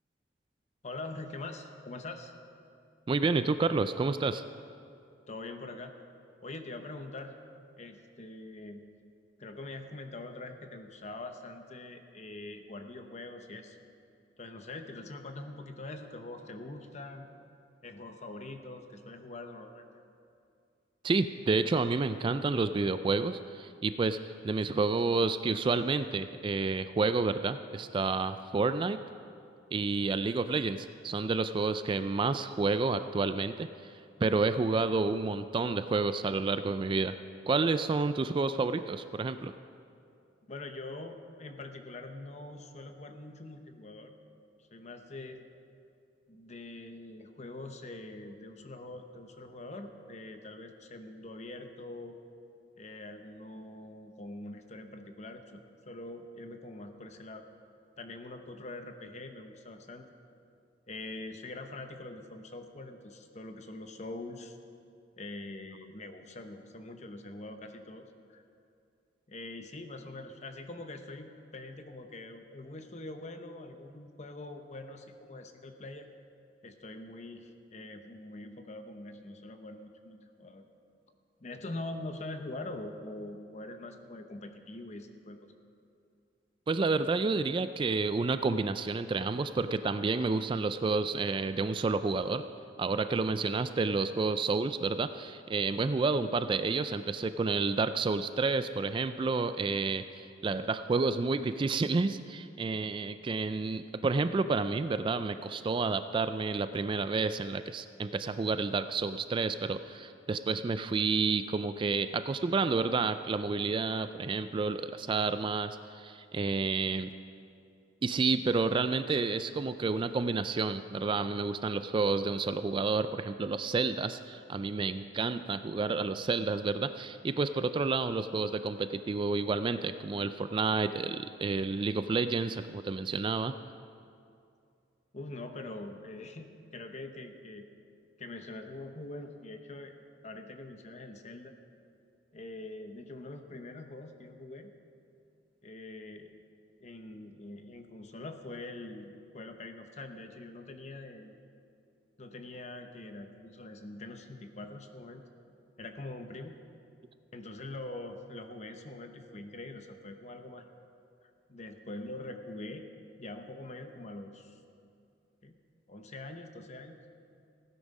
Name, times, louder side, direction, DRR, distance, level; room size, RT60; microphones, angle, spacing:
voice 1, 0.8-2.3 5.3-5.9 6.4-7.4 7.8-8.8 9.4-13.8 14.4-17.3 17.8-19.9 40.5-44.1 44.6-45.4 46.3-52.2 52.8-57.4 58.0-60.0 60.9-64.6 65.2-68.4 69.3-76.1 76.6-80.6 81.4-85.4 135.1-137.7 138.2-140.0 140.2-141.5 142.3-144.7 145.6-146.3 146.8-151.3 152.2-155.2 155.8-156.5 157.3-160.7 161.2-162.9 163.2-164.6 165.4-165.6 165.9-167.0, left 2 dB, 40° left, 7 dB, 0.9 m, -44 dB
voice 2, 3.1-4.4 21.0-24.2 24.4-29.0 29.7-37.2 37.5-39.5 86.7-92.4 92.8-117.1 118.0-133.5, right 4 dB, 30° right, 11 dB, 0.3 m, -30 dB
16.0 x 9.6 x 5.4 m, 2.5 s
head